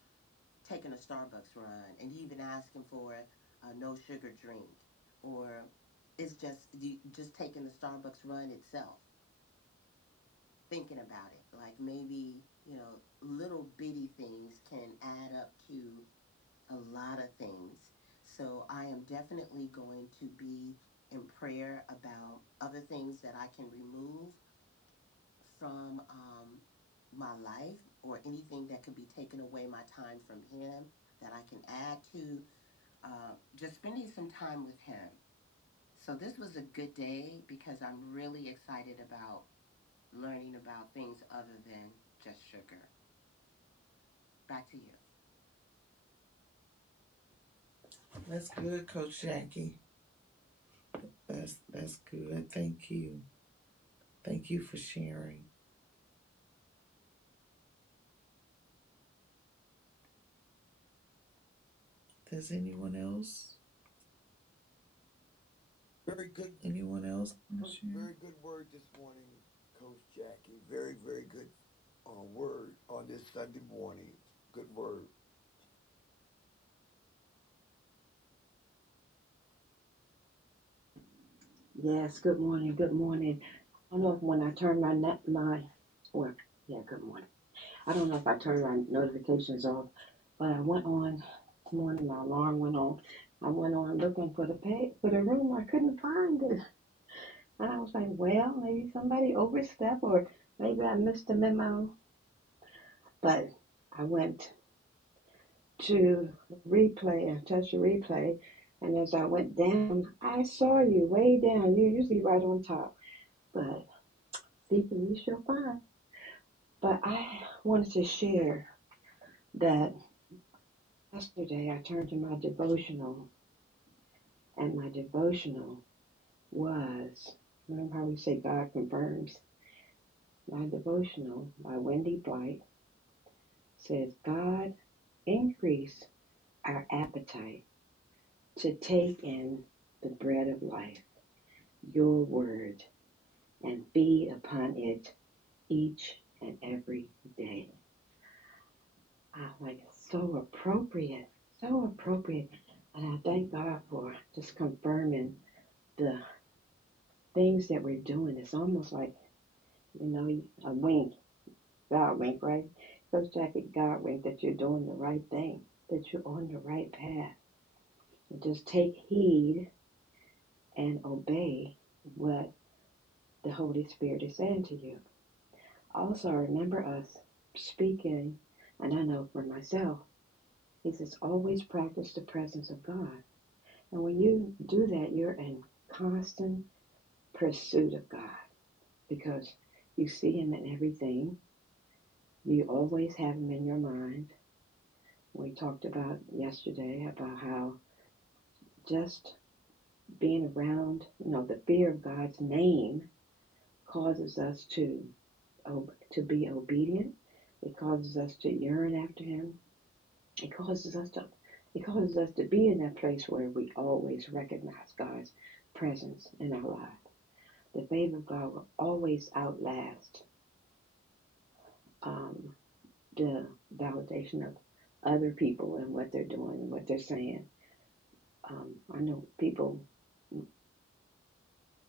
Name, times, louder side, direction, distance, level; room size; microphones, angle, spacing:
voice 1, 0.6-3.3 3.6-4.7 5.2-5.7 6.2-9.0 10.7-16.1 16.7-20.8 21.1-24.4 25.4-26.6 27.1-30.9 31.2-32.5 33.0-35.2 36.0-39.4 40.1-42.9 44.5-45.0, left 2 dB, 70° left, 0.6 m, -45 dB
voice 2, 47.9-49.8 50.7-53.2 54.2-55.5 62.3-63.6 66.6-68.1, right 2 dB, 10° right, 1.0 m, -40 dB
voice 3, 66.1-66.6 67.9-69.4 69.7-71.5 72.1-74.2 74.5-75.1, left 2 dB, 25° left, 0.5 m, -46 dB
voice 4, 81.7-83.6 83.9-85.7 86.1-86.3 86.7-87.2 87.5-90.1 90.4-91.4 91.7-96.7 97.1-100.2 100.6-101.9 102.7-102.9 103.2-103.6 103.9-104.5 105.8-113.2 113.5-114.0 114.7-115.8 116.1-116.4 116.8-118.7 119.2-120.0 121.1-123.2 124.6-125.8 126.5-127.3 127.7-129.4 130.5-132.6 133.8-134.7 135.3-136.1 136.6-137.6 138.6-139.6 140.0-141.0 141.8-142.9 143.6-145.1 145.7-146.2 146.4-147.0 147.4-147.6 148.2-148.6 149.3-149.7 150.0-151.2 151.6-152.5 152.9-155.3 156.0-156.4 157.3-159.1 159.9-161.1 161.9-165.6 165.9-167.3 168.3-169.7 170.7-171.7 172.0-172.5 173.4-175.0 175.6-177.2 177.5-178.3 178.8-180.0 180.8-183.2 183.7-185.6 185.9-186.6 187.3-188.5 189.2-189.5 190.0-191.3 192.4-194.2 195.3-197.7 198.8-199.3 200.2-203.0 203.9-205.1 205.6-207.1 207.6-209.5 210.4-217.0 217.7-220.2 222.0-222.4 223.2-224.5 225.0-227.4 228.4-229.8 230.3-230.4, right 2 dB, 30° right, 0.6 m, -32 dB
2.4 x 2.1 x 3.4 m
head